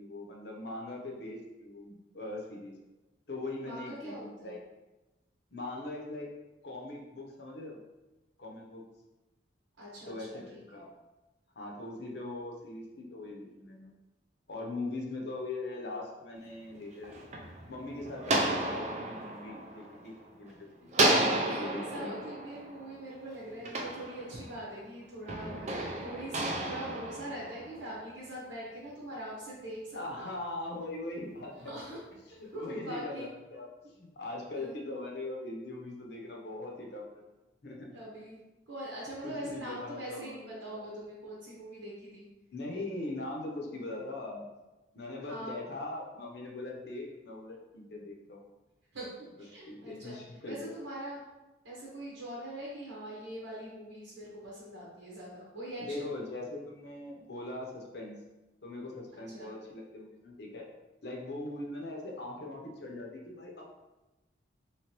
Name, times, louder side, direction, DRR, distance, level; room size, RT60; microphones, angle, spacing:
voice 1, 0.0-2.7 3.3-4.6 5.5-6.3 6.6-7.8 8.4-8.8 10.1-10.9 11.6-13.9 14.5-17.1 17.7-20.9 21.4-22.2 29.9-31.7 32.4-33.7 33.9-37.2 37.6-37.9 39.2-40.8 42.5-44.5 44.9-48.4 49.7-50.7 55.8-58.2 58.6-60.7 61.0-63.6, left 2 dB, 55° left, 0 dB, 0.7 m, -41 dB
voice 2, 3.6-4.6 9.8-10.8 21.4-30.4 31.6-32.0 32.5-33.3 34.3-34.7 37.9-38.4 38.7-42.2 45.2-45.6 48.9-49.1 49.4-50.2 50.5-51.2 51.6-56.1 59.1-59.5, right 1 dB, 85° right, -7 dB, 1.1 m, -43 dB
sound 1, 16.8-20.5 20.9-24.7 25.3-27.9, right 1 dB, 35° right, 0.4 m, -32 dB
3.3 x 3.1 x 2.9 m, 1.1 s
head